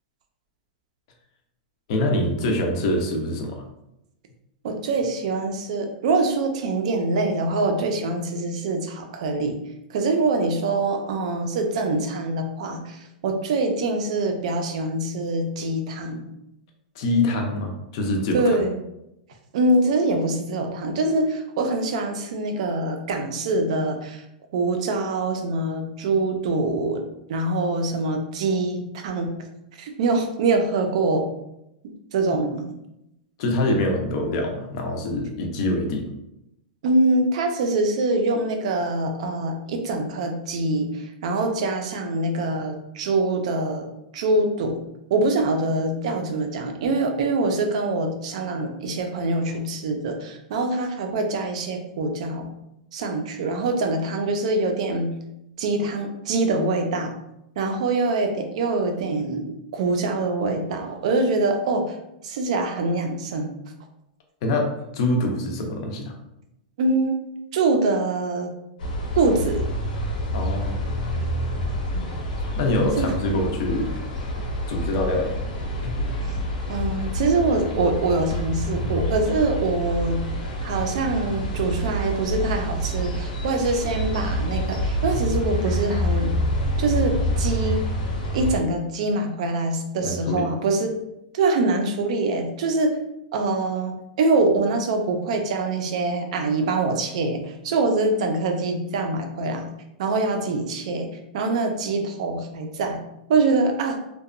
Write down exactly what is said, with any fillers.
诶，那你最喜欢吃的食物是什么啊？我最喜欢吃，如果说甜点类的话，我最喜欢吃的是巧克力。可是如果你说，嗯，是正餐的话，我最近是比较喜欢吃鸡汤。鸡汤吗？就是只有汤。对，嗯，其实也不是只有汤，就是我很喜欢吃那个港式的胡椒，什么猪肚，然后什么鸡汤。你有你有喝过这种吗？就是它里面有很多料嘛，然后是以鸡为底。嗯，它其实是用那个呃一整颗鸡，然后加上那个猪的猪肚，我不晓得要怎么讲，因为因为我是跟我香港一些朋友去吃的，然后他还会加一些胡椒上去，然后整个汤就是有点鸡汤鸡的味道，然后又有一点又有一点胡椒的味道，我就觉得哦，吃起来很养生。诶，那猪肚是什么东西啊？嗯，住的肚子哦，那你有尝试是，过去煮这道料理吗？嗯，其实我我我有尝试过，可是我好像煮出来不是太好吃。我也是先把那个，因为其实我不是很，就是鸡一整个鸡买回来的时候啊，难处理。不是，对啊，很难处理耶，就是呃，因为我我那时候不会叫那些阿姨帮我切，所以我只是整颗鸡这样买回来，然后要自己切，然后那个鸡头还在。我觉得啊。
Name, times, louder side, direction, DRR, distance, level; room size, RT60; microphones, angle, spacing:
voice 1, 1.9-3.6 17.0-18.5 32.3-32.5 33.4-36.1 64.4-66.1 70.3-70.8 72.6-73.9 74.7-75.4 75.8-76.0 90.0-90.4, left 1 dB, 40° left, 3 dB, 0.4 m, -25 dB
voice 2, 4.6-9.6 9.9-16.3 18.3-18.8 19.5-24.2 24.5-29.3 29.7-31.3 32.1-32.7 36.8-43.9 44.1-44.8 45.1-52.5 52.9-55.2 55.6-57.1 57.6-62.0 62.2-63.5 66.8-67.2 67.5-68.5 69.2-69.6 71.9-72.1 73.0-73.1 76.7-80.3 80.6-86.4 86.8-87.8 88.3-90.9 91.3-93.0 93.3-99.7 100.0-101.1 101.3-103.0 103.3-104.0, right 2 dB, 50° right, 4 dB, 0.4 m, -24 dB
sound 1, 68.8-88.6, equal, 80° left, 0.7 m, -27 dB
2.7 x 2.2 x 2.4 m, 0.86 s
supercardioid pair, 175°, 5 cm